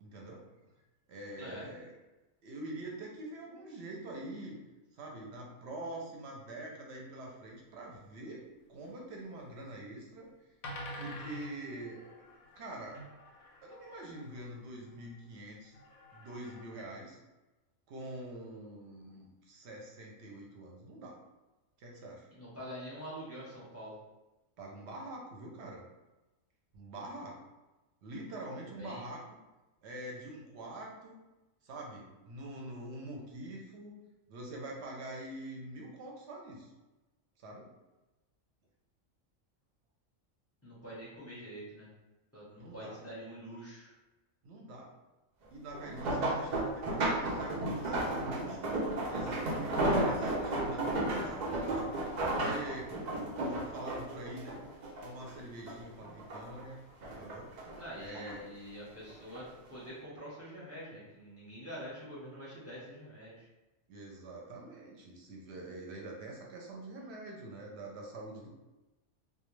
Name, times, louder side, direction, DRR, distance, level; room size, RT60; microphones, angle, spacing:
voice 1, 0.0-0.4 1.1-1.9 2.4-4.6 4.9-8.4 8.7-10.3 11.0-12.3 12.6-13.0 13.6-15.8 16.1-17.2 17.9-21.2 21.8-22.3 24.6-25.8 26.7-27.5 28.0-29.2 29.8-31.2 31.6-33.9 34.3-36.7 37.4-37.7 42.6-43.1 44.4-44.9 45.5-51.4 51.7-53.0 53.5-54.6 55.0-57.5 58.0-58.5 63.9-68.5, right 1 dB, 65° right, -1 dB, 0.8 m, -45 dB
sound 1, 7.9-8.0 9.5-9.8 10.3-10.4 10.6-15.1 15.7-16.8, equal, 90° left, 1.0 m, -48 dB
voice 2, 22.3-23.9 28.8-29.0 40.6-41.9 42.3-43.9 57.7-63.4, equal, 15° left, -8 dB, 0.6 m, -45 dB
sound 2, 45.7-55.3 55.7-56.6 57.0-58.3 59.1-59.4 59.8-59.9, right 1 dB, 90° right, 0.3 m, -33 dB
2.3 x 2.1 x 3.0 m, 1.1 s
omnidirectional pair, 1.4 m